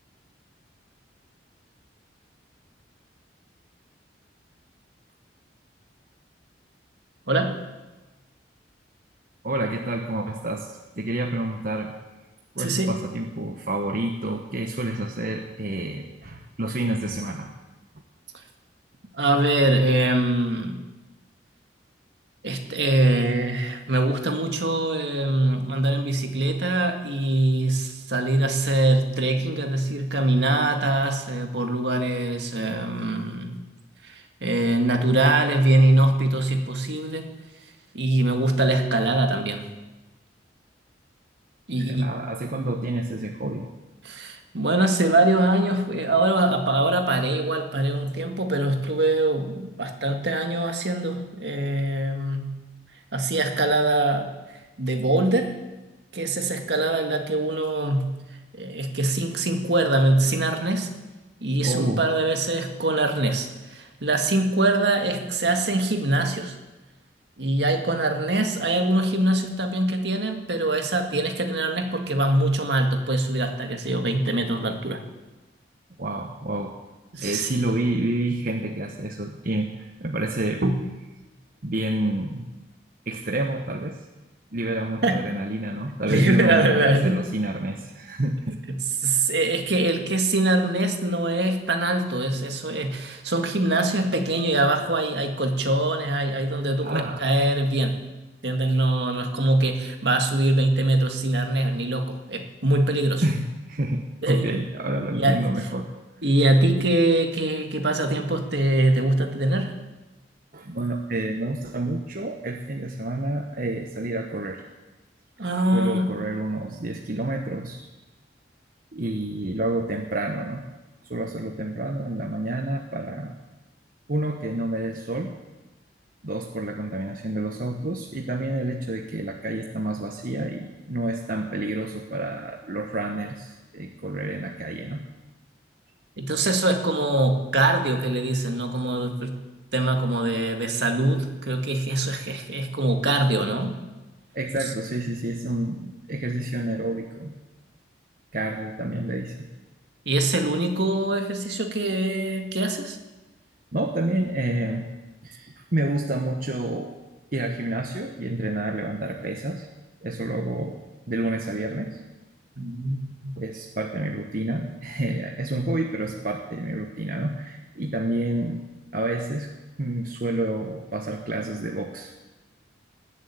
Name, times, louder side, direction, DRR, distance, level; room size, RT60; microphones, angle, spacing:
voice 1, 7.3-7.6 12.6-13.0 19.2-20.8 22.4-33.5 34.0-37.3 37.9-39.7 41.7-42.2 44.0-52.6 53.1-54.4 54.8-55.5 56.1-58.2 58.5-60.9 61.4-66.6 67.4-75.0 77.1-77.5 80.6-80.7 85.0-85.2 86.0-87.2 88.7-98.1 98.4-103.2 104.2-104.5 104.9-105.5 106.2-109.7 115.4-116.2 136.2-139.4 139.7-143.8 150.1-153.0 162.6-163.4, right 2 dB, 75° right, 5 dB, 1.9 m, -23 dB
voice 2, 9.4-10.7 11.0-11.9 12.5-17.5 41.8-43.7 61.6-62.0 76.0-76.7 77.2-80.6 81.6-82.5 83.1-84.0 84.5-88.6 89.0-89.2 96.8-97.2 103.2-105.9 110.5-114.6 115.7-117.8 118.9-120.6 121.0-123.3 124.1-125.3 126.2-135.0 144.3-147.3 148.3-149.5 153.7-154.9 155.2-156.9 157.3-159.7 160.0-160.8 161.1-162.0 163.4-168.6 168.9-169.5 169.8-172.1, right 1 dB, 50° right, 3 dB, 1.1 m, -29 dB
19.5 x 7.6 x 8.8 m, 1.1 s
head